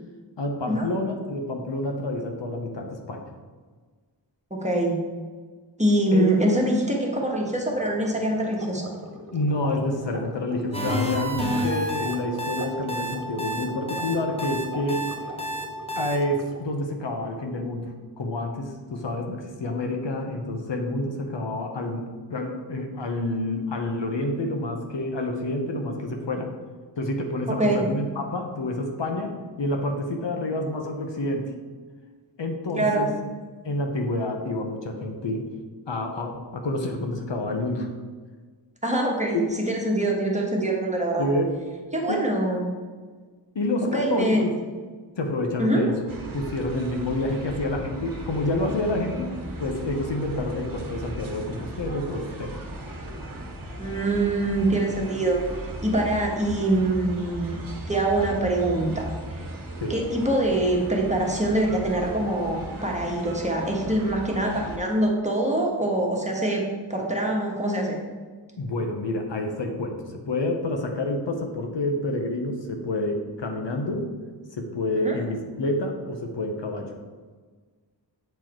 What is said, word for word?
a Ajá. Pamplona y Pamplona atraviesa toda la mitad de España. Ok. Y mm, Eh, eso dijiste que es como religioso, pero no necesariamente religioso. no es necesariamente religioso. O sea, realmente eh, la historia de Cali Santiago es muy particular, que es que ah, es donde se acababa el fin del mundo. Como antes, tú sabes, no existía América, entonces el mundo se acababa al, al, eh, al, al oriente, lo más que, al occidente, lo más que se fuera. Entonces, si te pones a Ok. pensar en el mapa, tú ves a España y en la partecita de arriba es más al occidente. Entonces, Claro. en la antigüedad iba mucha gente a, a, a conocer dónde se acababa el mundo. Ah, ok. Sí tiene sentido, tiene todo el sentido del mundo, la verdad. Eh, Qué bueno. y los Ok, católicos me... se aprovecharon de Ujú. eso, pusieron el mismo viaje que hacía la gente, como ya lo hacía la gente, pues ellos inventaron el puerto de Santiago de Compostela y todo ese tema. Mm, tiene sentido. Y para, y mm, te hago una pregunta. ¿Qué Sí. tipo de preparación debería tener como para ir? O sea, ¿es más que nada caminando todo o, o se hace por tramos? ¿Cómo se hace? Bueno, mira, ahí está el cuento. Se puede, para sacar el pasaporte del peregrino, se puede caminando, se puede en Ujú. bicicleta o se puede en caballo.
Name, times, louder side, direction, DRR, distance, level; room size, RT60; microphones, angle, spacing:
voice 1, 0.4-3.2 6.1-6.2 9.3-15.1 15.9-26.5 27.0-31.5 32.4-33.1 33.6-35.5 35.9-37.9 39.3-39.4 41.2-41.5 42.1-42.3 43.5-44.5 45.2-46.0 46.3-52.6 59.8-59.9 68.6-74.1 74.5-76.9, left 1 dB, 70° left, 3 dB, 1.0 m, -28 dB
voice 2, 4.5-5.0 5.8-8.9 27.5-27.8 32.7-33.1 38.8-41.3 41.9-42.7 43.9-44.4 45.6-45.8 53.8-55.4 55.8-57.6 57.9-59.1 59.9-66.6 66.9-68.0 75.0-75.2, right 1 dB, 15° right, -1 dB, 1.4 m, -24 dB
sound 1, 7.4-16.8, right 1 dB, 35° right, 1.5 m, -41 dB
sound 2, 10.7-16.2, equal, 15° left, 1.0 m, -29 dB
sound 3, 46.1-64.8, right 1 dB, 50° right, 1.2 m, -37 dB
8.0 x 4.8 x 4.4 m, 1.5 s
wide cardioid pair, 85°, 45 cm